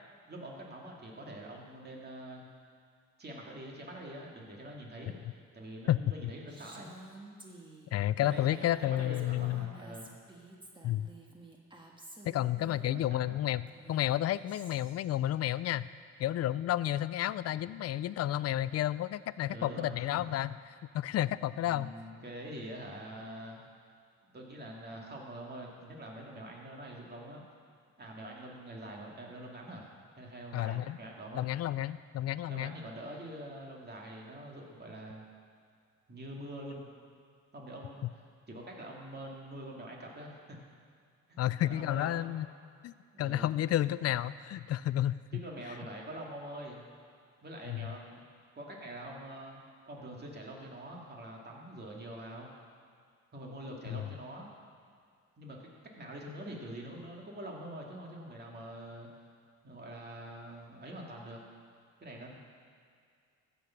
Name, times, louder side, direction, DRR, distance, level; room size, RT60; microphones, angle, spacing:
voice 1, 0.3-2.5 3.2-6.9 8.2-10.1 12.9-13.4 19.5-20.3 21.6-23.6 24.3-27.4 28.0-29.9 30.2-31.5 32.5-35.2 36.1-36.9 37.5-38.2 38.5-40.6 41.3-42.2 43.1-43.5 45.3-46.8 47.4-48.2 48.5-52.5 53.3-54.5 55.4-55.7 56.0-59.1 59.6-61.4 62.0-62.4, right 1 dB, 35° right, -1 dB, 2.3 m, -45 dB
Female speech woman speaking, 6.5-12.8 13.7-15.0, right 1 dB, 15° right, 1.5 m, -52 dB
voice 2, 7.9-9.7 10.8-11.1 12.2-15.9 16.2-21.9 30.5-31.0 31.3-32.8 41.4-42.5 42.8-42.9 43.2-45.2 47.7-47.9 53.9-54.0, left 13 dB, 55° left, 17 dB, 0.4 m, -31 dB
14.5 x 6.9 x 5.8 m, 2.2 s
cardioid pair, 90°, 30 cm